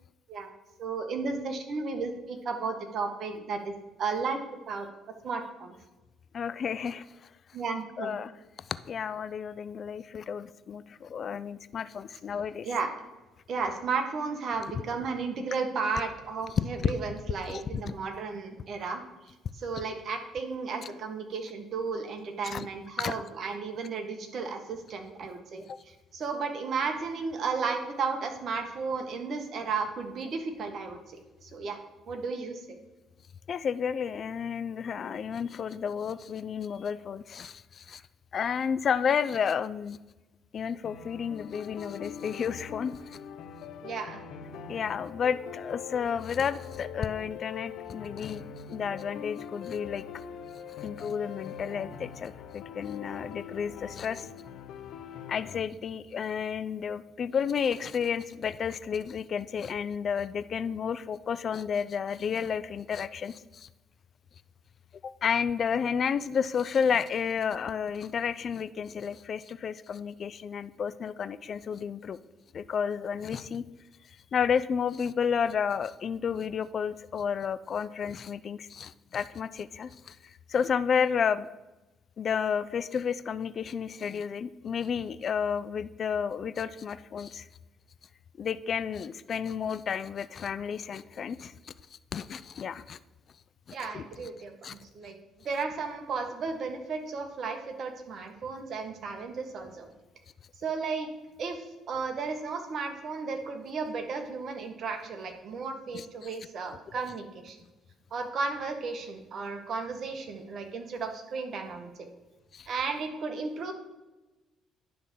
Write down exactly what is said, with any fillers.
Yeah, so in this session, we will speak about the topic that is uh, life without uh, smartphones. Okay. Yeah, Uh, yeah, what do you think life without smartphone? I mean, smartphones nowadays. yeah, yeah. Smartphones have become an integral part of everyone's life in the modern era. So, like acting as a communication tool, entertainment hub, and even the digital assistant, I would say. So, but imagining a life without a smartphone in this era could be difficult, I would say. So, yeah, what do you say? Yes, exactly. And uh, even for the work, we need mobile phones. And somewhere, um, even for feeding the baby nowadays, they use phone. Yeah. Yeah, but uh, so without uh, internet, maybe the advantage could be like improve the mental health itself. It can uh, decrease the stress, anxiety, and uh, people may experience better sleep, we can say, and uh, they can more focus on their uh, real life interactions and uh, enhance the social uh, uh, interaction, we can say, like face to face communication and personal connections would improve, because when we see nowadays more people are uh, into video calls or uh, conference meetings, that much itself. So somewhere uh, the face to face communication is reducing, maybe uh, with the without smartphones they can spend more time with families and friends. Yeah. Yeah, I agree with your points. Like, there are some possible benefits of life without smartphones and challenges also. So, like, if uh, there is no smartphone, there could be a better human interaction, like more face-to-face uh, communication or conversation or conversation, like instead of screen time, I would say. And it could improve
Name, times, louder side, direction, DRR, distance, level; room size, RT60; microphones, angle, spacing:
voice 1, 0.8-3.7 4.0-4.4 4.7-4.9 5.2-5.7 7.5-8.1 12.6-12.9 13.5-19.0 19.5-31.2 31.4-31.8 32.1-32.8 43.8-44.2 93.7-94.5 94.9-95.1 95.4-99.9 100.6-101.1 101.4-107.6 108.1-111.9 112.7-113.7, right 4 dB, 60° right, 5 dB, 1.5 m, -34 dB
voice 2, 6.3-7.1 8.0-8.3 8.9-12.7 16.6-16.9 17.5-17.9 22.5-22.7 23.0-23.1 25.6-25.8 33.5-38.0 38.3-40.0 40.5-43.0 44.7-48.4 48.7-50.0 50.8-54.3 55.3-63.7 65.0-72.2 72.5-73.6 74.3-81.5 82.2-87.5 88.4-91.5 92.1-93.0 93.7-94.0 94.6-94.8 105.9-106.1 112.5-112.7, left 7 dB, 50° left, 15 dB, 0.4 m, -31 dB
sound 1, 40.8-55.6, left 7 dB, 75° left, 0.8 m, -43 dB
10.5 x 3.7 x 7.0 m, 1.1 s
supercardioid pair, 75°, 0 cm